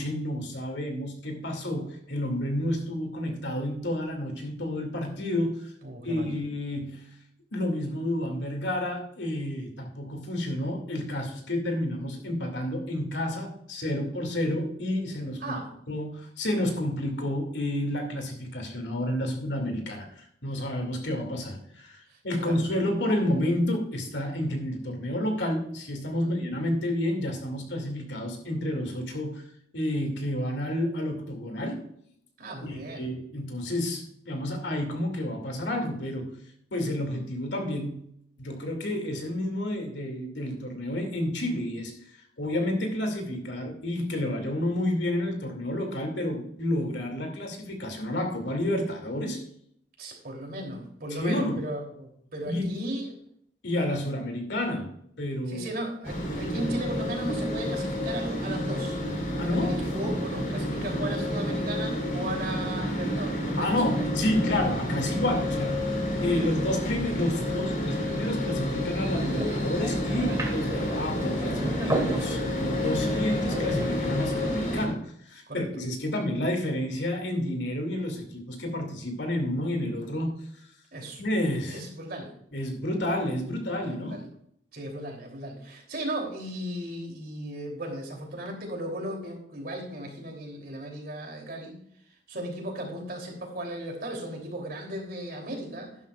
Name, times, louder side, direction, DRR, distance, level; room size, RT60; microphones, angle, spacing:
voice 1, 0.0-5.7 6.0-7.1 7.5-15.6 15.9-29.4 29.7-31.8 32.6-36.4 36.7-38.1 38.4-41.9 42.4-49.4 51.2-51.6 52.4-52.7 53.6-55.7 59.4-59.8 63.6-65.9 66.2-80.4 81.2-81.8 82.5-84.2, left 1 dB, 85° left, 4 dB, 2.5 m, -30 dB
voice 2, 5.8-6.3 15.4-15.7 22.1-22.6 26.1-26.3 32.4-33.1 50.0-53.1 55.5-59.0 59.5-64.1 66.4-66.5 75.5-75.6 80.9-81.2 81.7-82.3 83.9-84.2 84.7-91.8 92.3-95.9, right 1 dB, 55° right, 1 dB, 3.1 m, -36 dB
sound 1, 56.0-74.9, left 1 dB, 50° left, 2.9 m, -30 dB
sound 2, 69.0-74.1, right 1 dB, 20° right, 1.8 m, -34 dB
11.5 x 11.0 x 2.4 m, 0.69 s
head